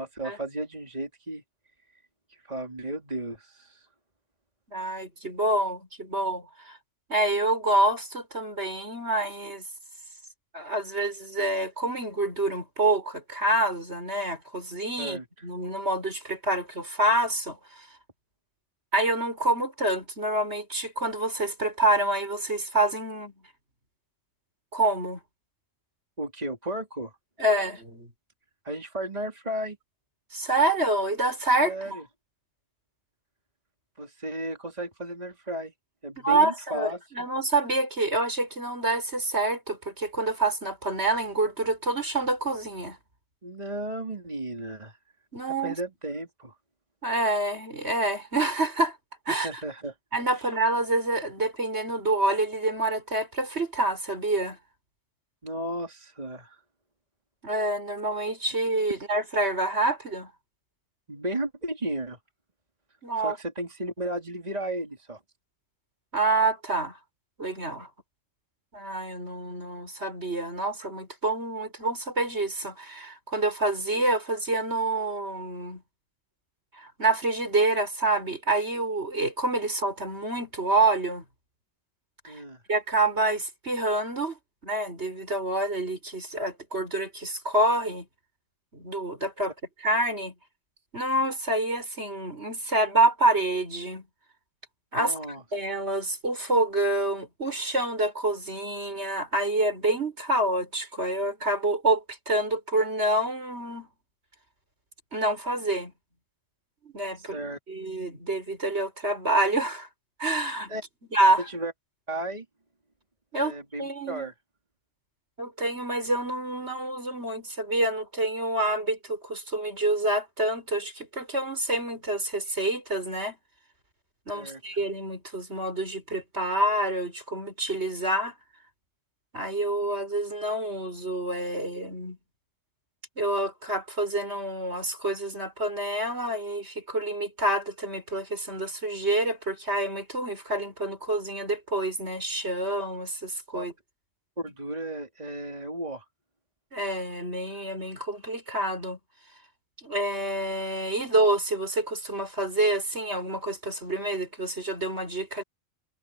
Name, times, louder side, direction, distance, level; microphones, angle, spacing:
voice 1, 0.0-1.4 2.3-3.9 15.0-15.3 26.2-27.1 28.6-29.8 31.6-32.0 34.0-35.7 36.0-37.0 43.4-45.0 45.6-46.6 49.4-49.9 50.4-50.5 55.4-56.6 61.1-62.2 63.2-65.2 82.3-82.6 95.0-95.4 107.2-107.6 110.7-110.8 111.4-111.7 112.1-112.5 113.3-114.3 124.3-124.6 143.5-143.7 144.4-146.1, right 1 dB, 35° right, 3.4 m, -34 dB
voice 2, 4.7-6.8 7.1-9.6 10.5-17.9 18.9-23.3 24.7-25.2 27.4-28.1 30.3-32.0 36.2-43.0 45.3-45.8 47.0-49.0 49.3-49.5 50.1-54.6 57.4-60.3 63.0-63.4 66.1-67.0 67.4-67.9 68.7-75.8 76.8-81.2 82.2-82.4 82.7-88.1 88.7-89.5 89.8-90.3 90.9-94.1 94.9-95.2 95.5-103.9 105.1-105.9 106.8-107.4 107.7-109.9 110.2-110.7 111.1-111.5 113.3-114.3 115.4-123.4 124.3-128.3 129.3-132.2 133.2-143.7 146.7-149.0 149.8-155.4, right 2 dB, 60° right, 6.6 m, -27 dB
omnidirectional pair, 1.2 m